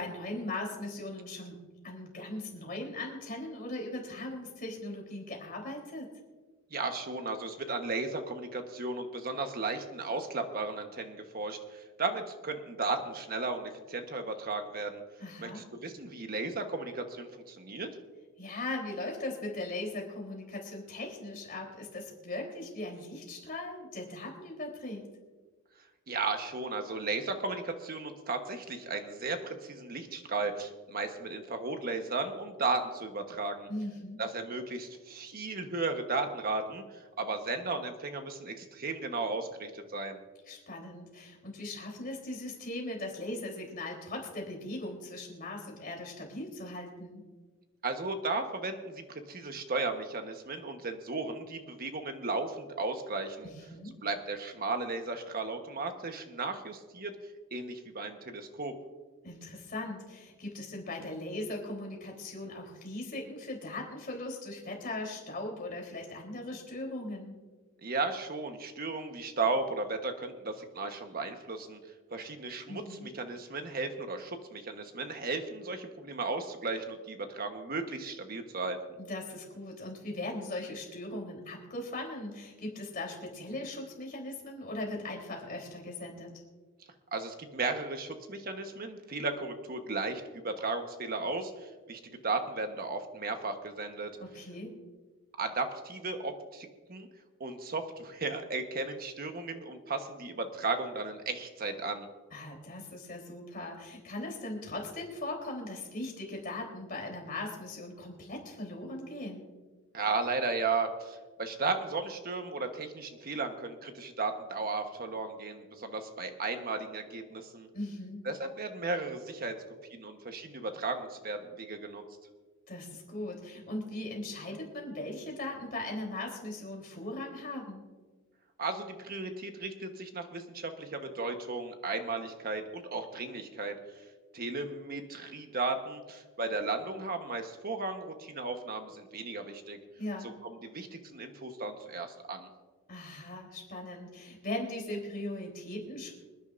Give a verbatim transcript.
Bei neuen Mars-Missionen schon an ganz neuen Antennen oder Übertragungstechnologien gearbeitet? Ja, schon. Also es wird an Laserkommunikation und besonders leichten ausklappbaren Antennen geforscht. Damit könnten Daten schneller und effizienter übertragen werden. Aha. Möchtest du wissen, wie Laserkommunikation funktioniert? Ja, wie läuft das mit der Laserkommunikation technisch ab? Ist das wirklich wie ein Lichtstrahl, der Daten überträgt? Ja, schon. Also Laserkommunikation nutzt tatsächlich einen sehr präzisen Lichtstrahl, meist mit Infrarotlasern, um Daten zu übertragen. Das Mhm. ermöglicht viel höhere Datenraten, aber Sender und Empfänger müssen extrem genau ausgerichtet sein. Spannend. Und wie schaffen es die Systeme, das Lasersignal trotz der Bewegung zwischen Mars und Erde stabil zu halten? Also da verwenden sie präzise Steuermechanismen und Sensoren, die Bewegungen laufend ausgleichen. So Mhm. bleibt der schmale Laserstrahl automatisch nachjustiert, ähnlich wie bei einem Teleskop. Interessant. Gibt es denn bei der Laserkommunikation auch Risiken für Datenverlust durch Wetter, Staub oder vielleicht andere Störungen? Ja, schon. Störungen wie Staub oder Wetter könnten das Signal schon beeinflussen. Verschiedene Mhm. Schmutzmechanismen helfen oder Schutzmechanismen helfen, solche Probleme auszugleichen und die Übertragung möglichst stabil zu halten. Das ist gut. Und wie werden solche Störungen abgefangen? Gibt es da spezielle Schutzmechanismen oder wird einfach öfter gesendet? Also es gibt mehrere Schutzmechanismen. Fehlerkorrektur gleicht Übertragungsfehler aus. Wichtige Daten werden da oft mehrfach gesendet. Okay. Adaptive Optiken und Software erkennen Störungen und passen die Übertragung dann in Echtzeit an. Ah, das ist ja super. Kann es denn trotzdem vorkommen, dass wichtige Daten bei einer Mars-Mission komplett verloren gehen? Ja, leider ja. Bei starken Sonnenstürmen oder technischen Fehlern können kritische Daten dauerhaft verloren gehen, besonders bei einmaligen Ergebnissen. Mhm. Deshalb werden mehrere Sicherheitskopien und verschiedene Übertragungswege genutzt. Das ist gut. Und wie entscheidet man, welche Daten bei einer Mars-Mission Vorrang haben? Also die Priorität richtet sich nach wissenschaftlicher Bedeutung, Einmaligkeit und auch Dringlichkeit. Telemetriedaten bei der Landung haben meist Vorrang, Routineaufnahmen sind weniger wichtig. So Ja. kommen die wichtigsten Infos dann zuerst an. Aha, spannend. Werden diese Prioritäten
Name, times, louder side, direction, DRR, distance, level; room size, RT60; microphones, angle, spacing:
voice 1, 0.0-6.1 15.2-15.6 18.4-25.0 33.7-34.2 40.5-47.2 53.4-54.0 59.2-67.4 72.7-73.1 79.0-86.3 94.2-94.7 102.3-109.5 117.7-118.2 122.7-127.8 140.0-140.3 142.9-146.1, left 2 dB, 45° left, 0 dB, 3.7 m, -39 dB
voice 2, 6.7-15.0 15.4-17.9 26.1-33.7 34.2-40.2 47.8-53.5 54.0-57.1 57.5-58.7 67.8-71.8 72.1-78.8 87.1-91.5 91.9-94.1 95.4-97.1 97.4-102.1 109.9-117.7 118.2-119.6 119.9-122.0 128.6-133.8 134.3-139.8 140.6-142.5, right 3 dB, 45° right, 6 dB, 1.2 m, -35 dB
26.0 x 10.0 x 2.6 m, 1.4 s
head